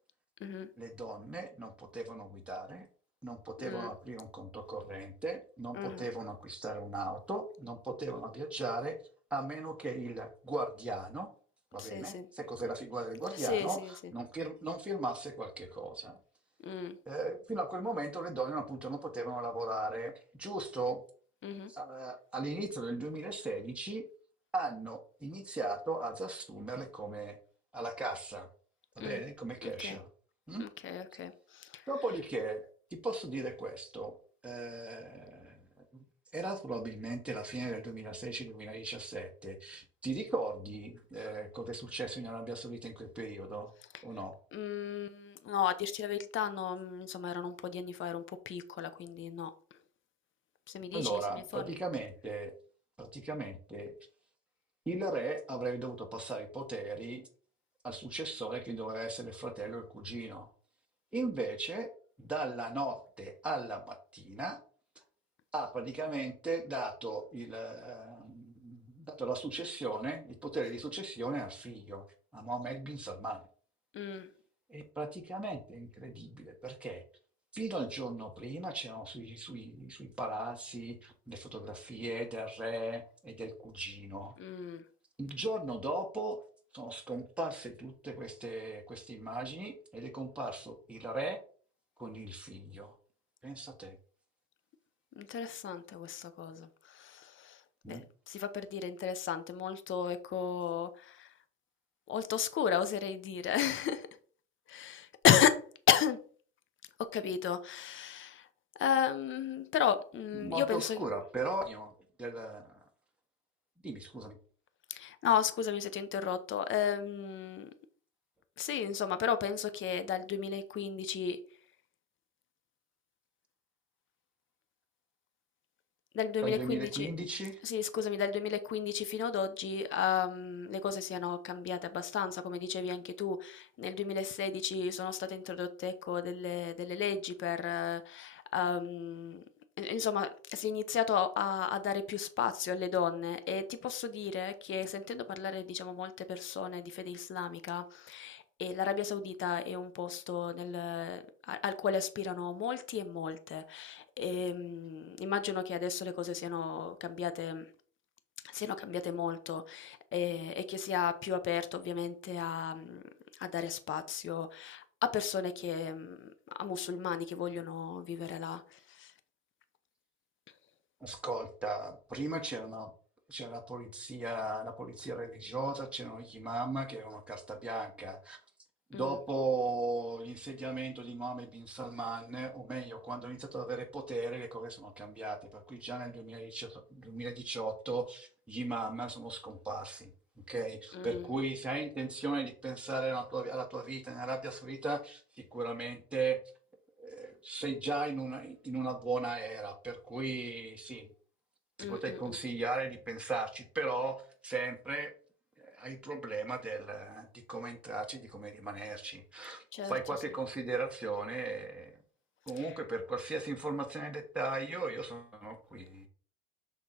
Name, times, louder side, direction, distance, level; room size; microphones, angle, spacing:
voice 1, 0.8-2.9 3.2-9.0 9.3-11.3 11.7-16.2 17.1-21.0 21.7-24.0 24.5-27.4 27.7-28.5 29.0-30.1 30.5-30.6 31.9-34.1 34.4-35.6 35.9-36.0 36.3-43.7 44.0-44.3 50.9-52.5 53.0-53.9 54.9-57.3 57.8-60.5 61.1-61.9 62.2-64.6 65.5-72.0 72.3-73.4 74.7-77.0 77.5-84.3 85.2-86.4 86.7-91.4 92.0-92.9 93.4-94.0 97.8-98.1 110.4-111.9 112.2-112.8 113.8-114.4 126.4-127.6 171.0-172.9 173.3-178.4 178.9-190.1 190.5-196.4 197.0-201.1 201.8-205.1 205.6-211.9 212.5-216.1, right 2 dB, 5° right, 1.4 m, -38 dB
voice 2, 3.6-3.9 5.7-6.1 11.8-12.3 13.3-14.1 16.6-17.0 21.4-21.7 29.0-29.2 29.6-30.0 30.6-32.2 43.8-44.0 44.5-49.5 50.7-51.8 73.9-74.3 84.4-84.8 95.2-97.6 97.9-101.3 102.1-104.1 104.7-106.2 107.1-108.5 108.8-111.1 114.9-117.7 118.6-121.4 126.1-127.1 127.6-139.4 139.8-157.7 158.4-163.0 163.3-166.3 166.6-169.1 178.9-179.2 190.9-191.3 201.8-202.4 209.7-210.4 212.5-212.8, left 8 dB, 40° left, 0.8 m, -34 dB
6.1 x 3.8 x 4.3 m
supercardioid pair, 80°, 30 cm